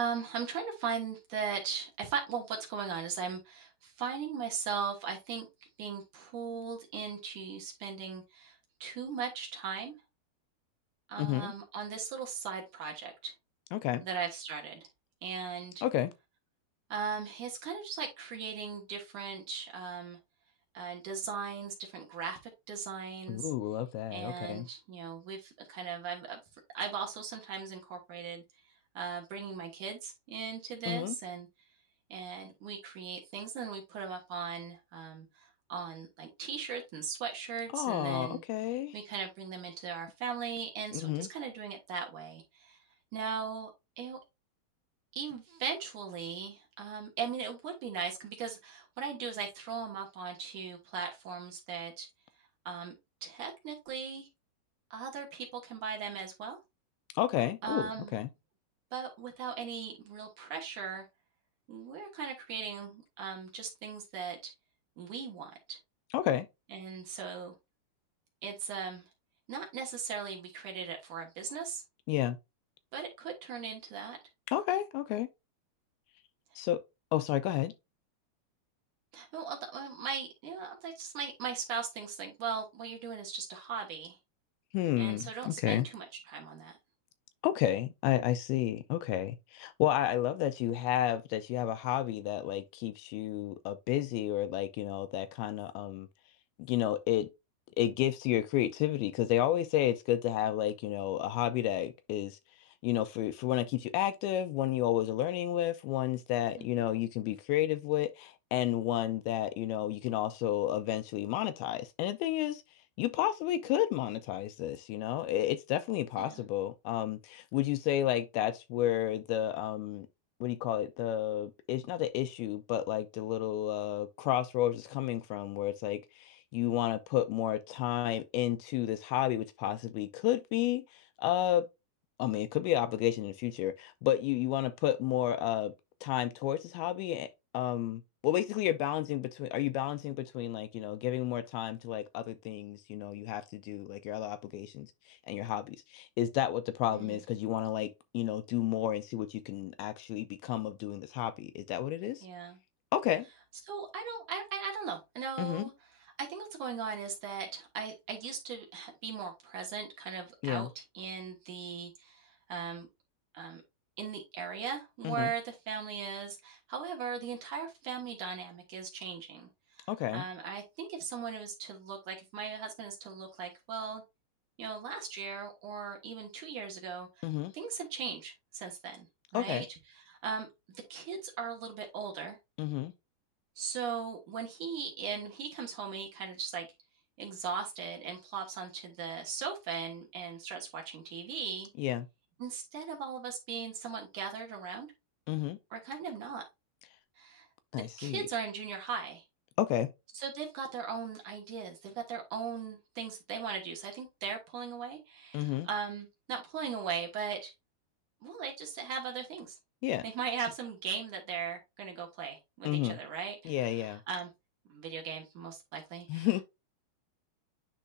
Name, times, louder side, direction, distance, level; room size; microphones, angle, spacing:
voice 1, 0.0-5.5 5.8-8.6 8.8-10.0 11.1-13.3 14.0-14.8 15.2-15.8 16.9-20.2 20.7-23.5 24.1-26.4 26.7-28.4 29.0-31.5 32.1-38.4 38.9-42.8 43.1-43.7 44.0-44.2 45.2-52.1 52.7-52.9 53.2-54.3 54.9-56.6 57.6-58.1 58.9-61.1 61.7-64.5 65.0-65.8 66.7-67.5 68.4-69.0 69.5-71.8 72.9-74.2 79.1-84.2 85.0-86.8 106.6-106.8 116.2-116.4 146.9-147.2 152.2-152.6 153.7-155.7 156.2-160.7 160.9-162.9 163.3-163.6 164.0-169.5 169.7-174.0 174.6-177.3 177.5-179.1 179.3-182.4 183.6-186.7 187.2-191.7 192.4-194.9 195.7-196.4 197.2-197.5 197.7-199.2 200.1-207.5 208.2-209.6 210.0-214.3 214.7-216.4, right 6 dB, 60° right, 2.6 m, -38 dB
voice 2, 11.2-11.5 13.7-14.0 15.8-16.1 23.3-24.7 30.9-31.2 37.7-39.0 40.9-41.3 57.2-58.3 66.1-66.5 72.1-72.4 74.5-75.3 76.6-76.8 77.1-77.7 84.7-85.9 87.4-96.1 96.7-97.3 97.8-102.4 102.8-112.6 113.0-120.1 120.4-131.7 132.2-135.7 136.0-137.3 137.5-152.3 152.9-153.3 155.4-155.6 160.4-160.7 165.0-165.3 169.9-170.2 177.2-177.5 179.3-179.7 182.6-182.9 191.8-192.1 195.3-195.6 197.7-198.3 199.6-199.9 205.3-205.7 209.8-210.0 212.6-213.0 213.5-214.0 216.1-216.4, left 13 dB, 85° left, 2.4 m, -31 dB
10.0 x 4.0 x 2.5 m
omnidirectional pair, 4.6 m